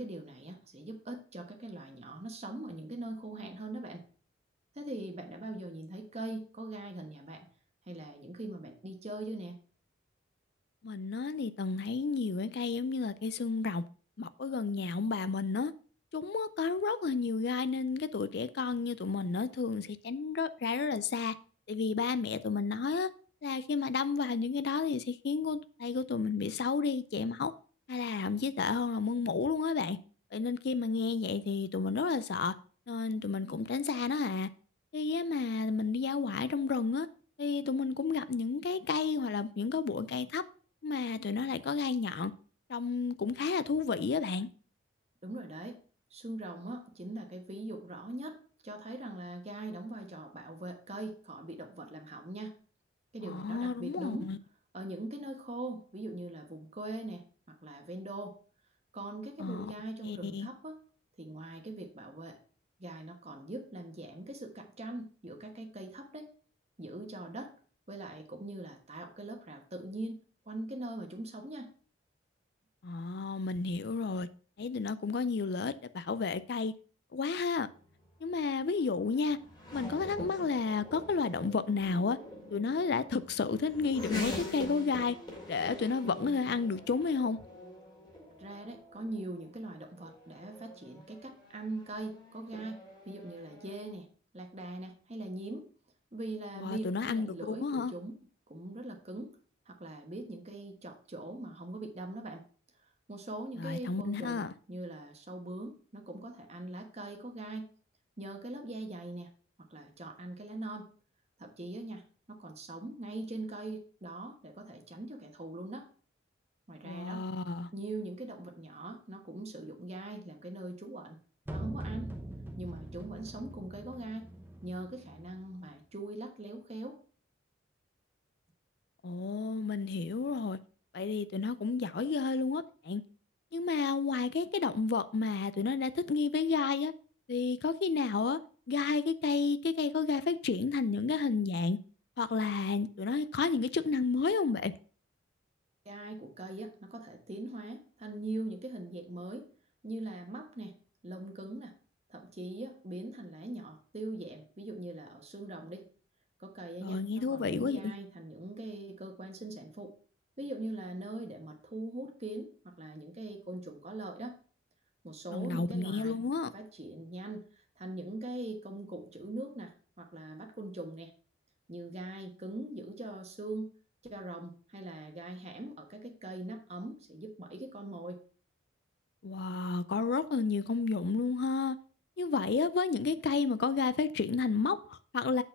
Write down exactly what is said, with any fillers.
Cái điều này á, sẽ giúp ích cho các cái loài nhỏ nó sống ở những cái nơi khô hạn hơn đó bạn. Thế thì bạn đã bao giờ nhìn thấy cây có gai gần nhà bạn, hay là những khi mà bạn đi chơi chưa nè? Mình á thì từng thấy nhiều cái cây giống như là cây xương rồng mọc ở gần nhà ông bà mình á. Chúng á có rất là nhiều gai nên cái tụi trẻ con như tụi mình nó thường sẽ tránh rất ra rất là xa. Tại vì ba mẹ tụi mình nói á là khi mà đâm vào những cái đó thì sẽ khiến con tay của tụi mình bị xấu đi, chảy máu hay là thậm chí tệ hơn là mưng mủ luôn á bạn. Vậy nên khi mà nghe vậy thì tụi mình rất là sợ nên tụi mình cũng tránh xa nó à. Khi á mà mình đi dã ngoại trong rừng á thì tụi mình cũng gặp những cái cây hoặc là những cái bụi cây thấp mà tụi nó lại có gai nhọn, trông cũng khá là thú vị á bạn. Đúng rồi đấy, xương rồng á, chính là cái ví dụ rõ nhất cho thấy rằng là gai đóng vai trò bảo vệ cây khỏi bị động vật làm hỏng nha. Cái điều này nó Ờ, đặc đúng biệt đúng. rồi. Ở những cái nơi khô, ví dụ như là vùng quê nè, hoặc là ven đô. Còn cái cái bụi Ờ, gai trong rừng thấp á, thì ngoài cái việc bảo vệ, gai nó còn giúp làm giảm cái sự cạnh tranh giữa các cái cây thấp đấy, giữ cho đất với lại cũng như là tạo cái lớp rào tự nhiên quanh cái nơi mà chúng sống nha. Ờ, mình hiểu rồi. Thấy tụi nó cũng có nhiều lợi ích để bảo vệ cây. Quá ha! Nhưng mà ví dụ nha, mình có cái thắc mắc là có cái loài động vật nào á, tụi nó đã thực sự thích nghi được với cái cây có gai để tụi nó vẫn có thể ăn được chúng hay không? Ra đấy, có nhiều những cái loài động vật đã phát triển cái cách ăn cây có gai, ví dụ như là dê nè, lạc đà nè, hay là nhím. Vì là Wow, tụi miệng nó với ăn lại được lưỡi luôn á của hả? chúng cũng rất là cứng, hoặc là biết những cái chọt chỗ mà không có bị đâm đó bạn. Một số những Trời, cái thông minh côn trùng ha! như là sâu bướm nó cũng có thể ăn lá cây có gai nhờ cái lớp da dày nè, hoặc là chọn ăn cái lá non. Thậm chí á nha, nó còn sống ngay trên cây đó để có thể tránh cho kẻ thù luôn đó. Ngoài ra đó, Wow! nhiều những cái động vật nhỏ nó cũng sử dụng gai làm cái nơi trú ẩn. Nó không có ăn, nhưng mà chúng vẫn sống cùng cây có gai nhờ cái khả năng mà chui lách léo khéo. Ồ, mình hiểu rồi. Vậy thì tụi nó cũng giỏi ghê luôn á bạn. Nhưng mà ngoài cái cái động vật mà tụi nó đã thích nghi với gai á, thì có khi nào á, gai cái cây cái cây có gai phát triển thành những cái hình dạng hoặc là tụi nó có những cái chức năng mới không bạn? Gai của cây á, nó có thể tiến hóa thành nhiều những cái hình dạng mới như là mắt nè, lông cứng nè, thậm chí á, biến thành lá nhỏ tiêu giảm, ví dụ như là ở xương rồng đi. Có cây á Rồi, nha, nghe nó thú còn vị quá biến vậy. gai thành những cái cơ quan sinh sản phụ, ví dụ như là nơi để mật thu hút kiến hoặc là những cái côn trùng có lợi đó. Một Lần số những đầu cái mình nghe loài luôn á. phát triển nhanh thành những cái công cụ trữ nước nè, hoặc là bắt côn trùng nè, như gai cứng giữ cho xương, cho rồng, hay là gai hãm ở các cái cây nắp ấm sẽ giúp bẫy cái con mồi. Wow, có rất là nhiều công dụng luôn ha. Như vậy á, với những cái cây mà có gai phát triển thành móc hoặc là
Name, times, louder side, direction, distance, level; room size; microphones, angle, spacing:
voice 1, 0.0-4.1 4.7-7.5 7.9-9.6 45.2-45.8 46.1-52.6 53.1-54.3 54.7-58.4 58.9-60.8 61.2-62.4 62.8-66.3 66.8-67.5 67.9-71.7 88.4-92.8 93.0-95.7 96.1-98.1 98.5-99.4 99.7-102.5 103.1-107.7 108.2-109.3 109.6-110.9 111.4-115.9 116.7-117.2 117.7-121.2 121.5-122.1 122.6-124.3 124.6-127.0 145.8-149.5 149.8-150.7 151.0-151.7 152.1-155.9 156.4-159.9 160.4-164.4 165.0-166.2 166.5-169.7 170.0-171.1 171.7-173.7 174.0-178.2, right 2 dB, 35° right, 1.2 m, -42 dB
voice 2, 10.8-13.8 14.2-15.7 16.1-21.3 21.7-23.1 23.4-27.5 27.9-30.0 30.3-32.5 32.9-34.5 34.9-37.1 37.4-40.4 40.8-42.3 42.7-44.5 53.2-54.4 59.4-59.7 60.0-60.5 72.8-74.3 74.6-76.7 77.1-77.7 78.2-79.4 79.7-82.2 82.5-85.2 85.5-87.4 96.6-97.9 103.6-104.5 116.8-117.7 129.0-130.6 130.9-133.0 133.5-136.9 137.3-138.4 138.7-141.8 142.2-144.7 156.8-157.9 165.3-166.5 179.2-181.8 182.2-185.4, left 4 dB, 55° left, 0.4 m, -31 dB
Race car auto racing / Accelerating revving vroom, 77.7-93.9, left 2 dB, 20° left, 2.3 m, -45 dB
sound 1, 121.5-125.5, right 1 dB, 10° right, 0.8 m, -42 dB
8.1 x 4.3 x 5.5 m
head